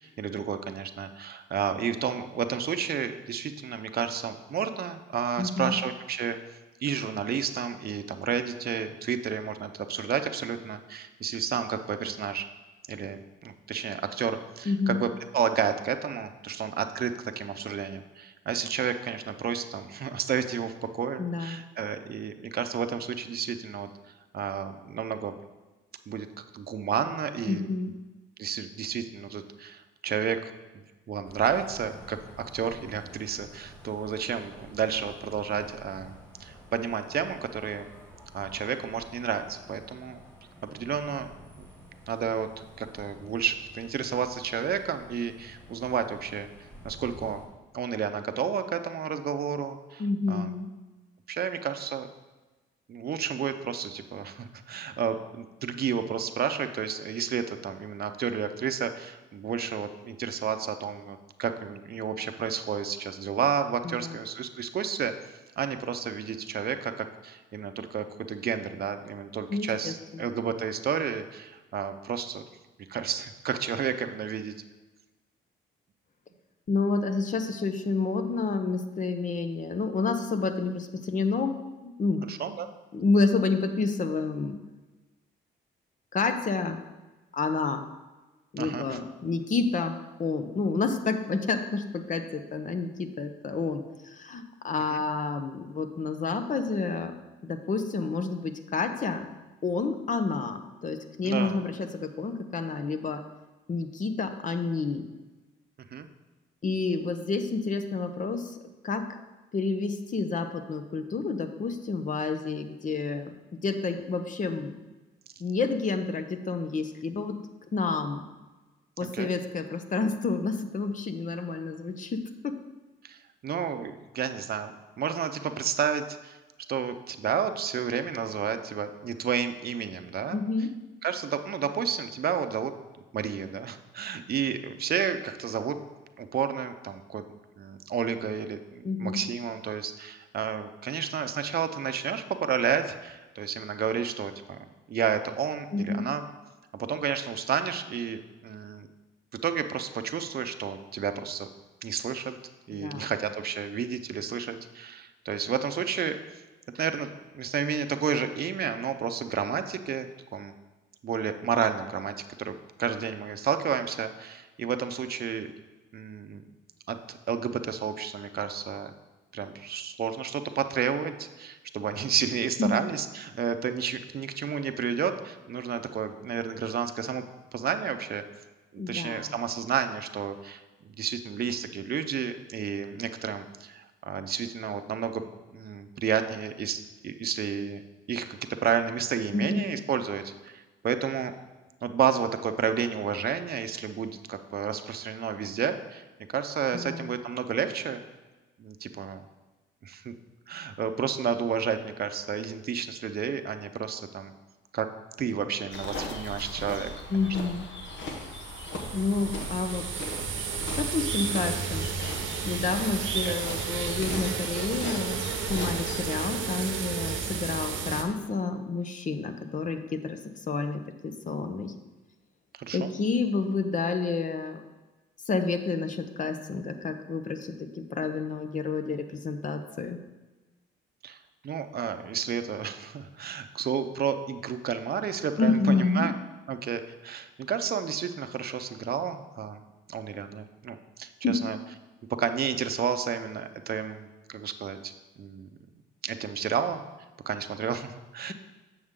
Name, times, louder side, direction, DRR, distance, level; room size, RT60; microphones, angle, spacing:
voice 1, 0.0-6.4 6.8-12.5 12.9-15.1 15.3-23.9 24.3-25.3 26.1-26.3 26.5-27.7 28.4-30.4 30.7-37.9 38.3-40.2 40.7-41.3 41.6-41.7 42.1-42.5 42.8-46.5 46.8-47.4 47.7-50.0 50.3-50.5 51.3-52.1 52.9-65.1 65.6-72.4 72.9-74.5 82.2-82.7 88.6-89.0 94.9-95.0 101.2-101.6 105.9-106.1 119.0-119.3 123.0-126.4 126.7-130.4 131.0-132.7 133.1-135.8 136.2-137.2 137.6-144.6 144.9-146.2 146.7-148.9 149.4-151.5 151.8-152.4 152.7-156.2 156.7-160.5 161.0-165.5 165.9-166.4 166.9-168.9 169.3-177.2 177.5-178.2 178.7-185.2 185.5-187.8 188.1-191.3 191.8-196.0 196.3-198.0 198.6-199.2 199.8-200.2 200.5-204.3 204.7-204.9 205.2-207.3 213.2-213.3 222.6-222.9 231.0-231.2 231.4-236.1 236.5-239.6 239.9-241.1 241.4-241.6 242.2-244.9 245.2-245.5 246.0-246.8 247.3-248.3, right 8 dB, 50° right, 9 dB, 0.6 m, -31 dB
voice 2, 5.4-5.8 14.7-15.0 21.2-21.6 27.5-27.9 50.0-50.7 63.8-64.2 69.5-70.3 76.7-82.3 82.9-84.6 86.1-86.8 87.3-87.9 88.5-97.1 97.4-99.3 99.6-103.2 103.7-105.1 106.6-108.6 108.8-109.2 109.5-114.7 115.4-117.4 117.7-118.2 119.0-122.6 130.3-130.7 138.8-139.2 145.7-146.1 152.7-153.1 172.6-172.8 178.8-179.3 189.3-189.6 196.7-197.1 207.1-207.7 208.9-210.0 210.8-211.9 212.4-220.2 220.5-221.7 222.7-224.6 225.3-230.0 235.4-236.1 241.2-241.4, left 4 dB, 40° left, 9 dB, 0.7 m, -29 dB
sound 1, 31.3-47.5, equal, 10° left, 2.2 m, -50 dB
sound 2, 205.7-216.2, left 2 dB, 65° left, 1.3 m, -38 dB
sound 3, 208.0-218.0, right 6 dB, 80° right, 0.9 m, -33 dB
8.0 x 6.3 x 3.7 m, 1.2 s
cardioid pair, 90°, 20 cm